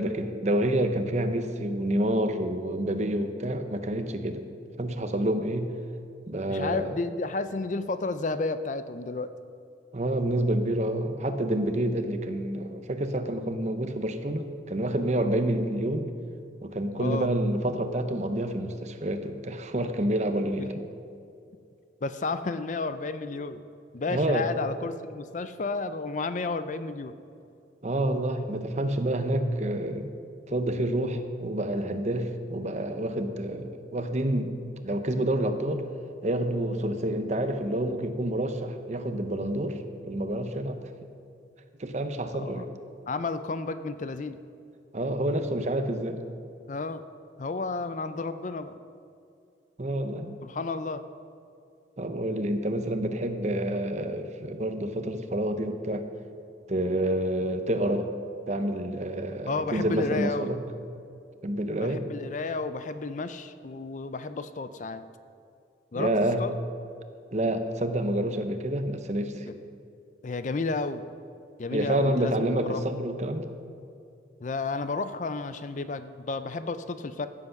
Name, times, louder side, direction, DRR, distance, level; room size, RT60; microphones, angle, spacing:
voice 1, 0.0-4.4 4.8-5.7 6.3-6.9 9.9-16.1 16.6-20.7 24.1-24.5 27.8-30.1 30.5-34.5 34.8-35.9 36.2-40.9 41.8-42.7 44.9-46.2 49.8-50.3 52.0-56.0 56.7-58.1 58.5-60.6 61.4-62.1 65.9-66.4 67.3-69.5 71.7-73.4, right 1 dB, 40° right, 8 dB, 0.8 m, -28 dB
voice 2, 6.5-9.3 17.0-17.3 22.0-23.6 23.9-27.2 42.3-42.7 43.1-44.4 46.7-47.0 47.4-48.8 50.4-51.0 59.5-60.5 61.8-65.0 65.9-66.1 66.4-66.6 69.5-69.6 70.2-71.0 71.6-72.8 74.4-77.3, left 3 dB, 40° left, 11 dB, 0.4 m, -32 dB
15.0 x 7.9 x 5.8 m, 2.4 s
head